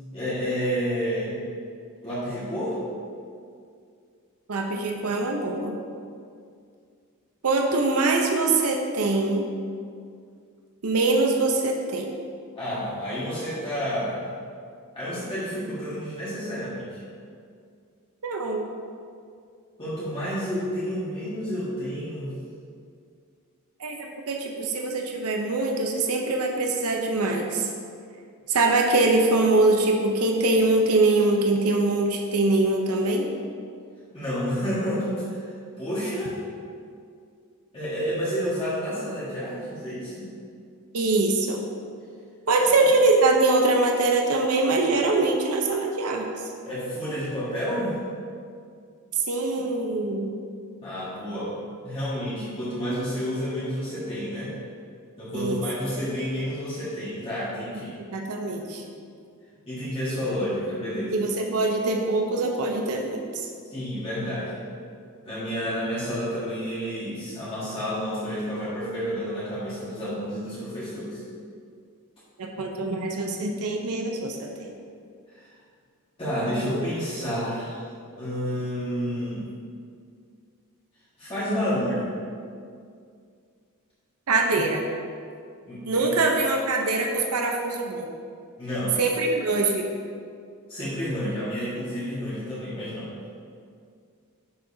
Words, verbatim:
É, é, lápis de cor? Lápis de cor é uma boa. Quanto mais você tem, menos você tem. Ah, não. Aí você tá. Aí você tá dificultando desnecessariamente. Não. Quanto mais eu tenho, menos eu tenho. É, porque, tipo, se você tiver muito, você sempre vai precisar de mais. Sabe aquele famoso, tipo, quem tem um tem nenhum, quem tem um monte tem nenhum também? Não. Poxa. É, é, mas ele é usado na sala de artes, é isso? Isso. Pode ser utilizado em outra matéria também, mas geralmente na sala de artes. É folha de papel? Sim. Ah, boa. Realmente, quanto mais você usa, menos você tem, né? Então, quanto mais Isso. você tem, menos você tem. Tá, entendi. Exatamente. Entendi a sua lógica, beleza. E você pode ter poucos ou pode ter muitos. Sim, verdade. Na minha, na minha sala também eles amassavam uma folha de papel para ficar jogando na cabeça dos alunos e dos professores. É, quanto mais você tem, menos você tem. Tá, deixa eu pensar. Hum, Faz barulho. Cadeira. Nunca vi uma cadeira com os parafusos bons. Não. Sempre range. Sempre range. A minha, inclusive, range também, mas não.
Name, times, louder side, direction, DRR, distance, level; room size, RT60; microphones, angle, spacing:
voice 1, 0.1-1.4 2.0-2.8 12.5-14.3 14.9-17.0 19.8-22.4 34.1-35.1 35.4-35.5 35.8-36.4 37.7-40.3 42.6-42.9 46.6-48.0 50.8-51.6 51.8-54.5 55.2-58.0 59.7-61.1 63.7-64.6 65.2-71.2 75.3-75.5 76.2-77.8 78.2-79.5 81.2-82.1 85.7-86.0 88.6-89.0 90.7-93.1, equal, 25° left, -10 dB, 1.7 m, -30 dB
voice 2, 4.5-5.7 7.4-9.5 10.8-12.1 18.2-18.7 23.8-27.7 28.5-33.3 40.9-41.6 42.5-46.5 49.3-50.4 55.3-55.6 58.1-58.9 61.1-63.5 72.4-74.7 84.3-84.8 85.9-88.1 89.0-89.9, right 2 dB, 90° right, 2 dB, 0.8 m, -23 dB
10.0 x 6.6 x 2.8 m, 2.3 s
head